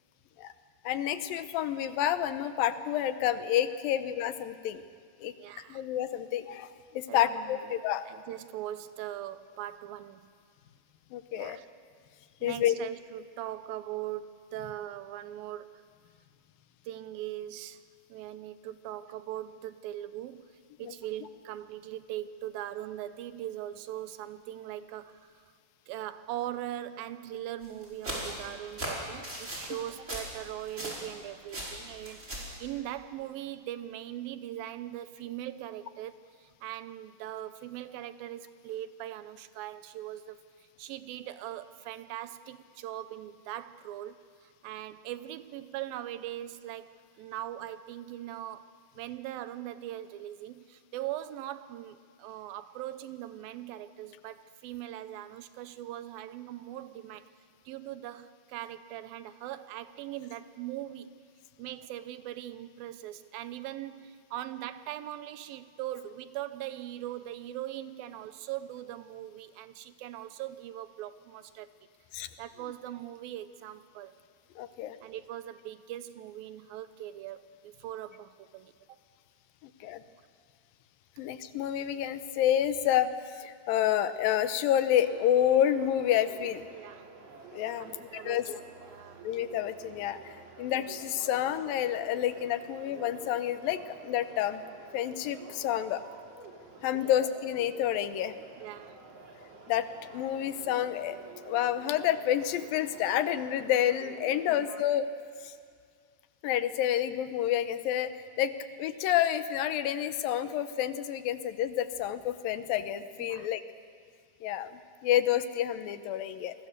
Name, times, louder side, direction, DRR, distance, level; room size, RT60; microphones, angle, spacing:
voice 1, 0.8-4.8 5.2-6.7 6.9-8.0 11.1-11.6 12.4-12.8 20.8-20.9 72.1-72.3 74.6-75.0 79.8-80.0 81.2-83.1 83.4-86.6 87.5-88.4 89.2-94.6 94.9-96.0 96.8-98.3 99.7-101.2 101.5-105.1 105.4-105.5 106.4-108.5 108.8-113.6 114.4-116.5, left 11 dB, 80° left, 11 dB, 2.6 m, -29 dB
voice 2, 5.4-5.8 7.1-10.3 11.3-11.7 12.4-15.8 16.9-25.5 25.9-40.4 40.8-48.7 49.0-57.3 57.7-61.2 61.6-71.7 72.1-74.2 75.0-78.7 86.7-87.1 87.8-89.2 97.0-97.1 98.6-99.0 104.5-104.8 113.2-113.5, right 13 dB, 90° right, 13 dB, 2.6 m, -41 dB
sound 1, 27.6-31.2 31.5-32.6, right 1 dB, 20° right, 5.1 m, -38 dB
sound 2, 84.9-104.5, right 4 dB, 45° right, 3.3 m, -50 dB
28.5 x 21.5 x 6.7 m, 2.2 s
omnidirectional pair, 4.1 m